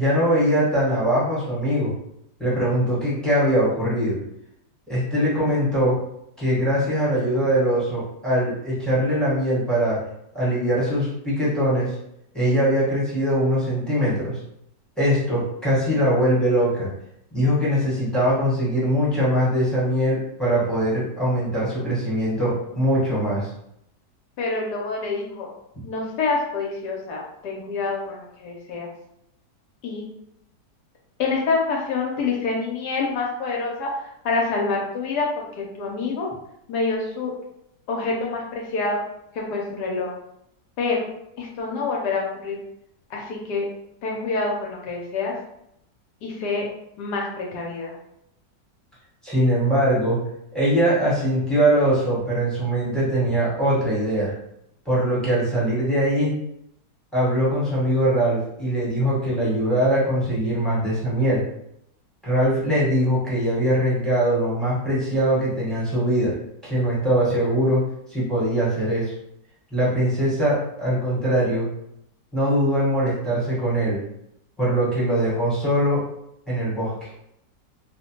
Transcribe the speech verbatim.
Ya no veía tan abajo a su amigo. Le preguntó que qué había ocurrido. Este le comentó que gracias a la ayuda del oso, al echarle la miel para aliviar sus piquetones, ella había crecido unos centímetros. Esto casi la vuelve loca. Dijo que necesitaba conseguir mucha más de esa miel para poder aumentar su crecimiento mucho más. Pero el lobo le dijo, no seas codiciosa, ten cuidado con lo que deseas. Y en esta ocasión utilicé mi miel más poderosa para salvar tu vida porque tu amigo me dio su objeto más preciado, que fue su reloj. Pero esto no volverá a ocurrir, así que ten cuidado con lo que deseas y sé más precavida. Sin embargo, ella asintió al oso, pero en su mente tenía otra idea, por lo que al salir de ahí, habló con su amigo Ralph y le dijo que le ayudara a conseguir más de esa miel. Ralph le dijo que ya había arriesgado lo más preciado que tenía en su vida, que no estaba seguro si podía hacer eso. La princesa, al contrario, no dudó en molestarse con él, por lo que lo dejó solo en el bosque.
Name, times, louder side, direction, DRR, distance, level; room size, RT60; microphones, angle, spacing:
voice 1, 0.0-1.9 2.4-4.2 4.9-6.0 6.4-10.0 10.3-11.9 12.3-14.4 15.0-16.9 17.3-23.5 49.2-50.2 50.5-54.3 54.8-56.3 57.1-61.4 62.2-66.4 66.6-67.8 68.1-69.1 69.7-71.7 72.3-74.0 74.6-76.0 76.5-77.1, equal, ahead, -9 dB, 0.9 m, -22 dB
voice 2, 24.4-25.5 25.8-28.9 29.8-30.1 31.2-33.9 34.2-36.3 36.7-37.3 37.9-39.0 39.3-40.1 40.8-41.1 41.4-42.6 43.1-43.7 44.0-45.3 46.2-46.7 47.0-48.0, left 3 dB, 75° left, -1 dB, 1.1 m, -26 dB
2.8 x 2.1 x 2.8 m, 0.77 s
omnidirectional pair, 1.8 m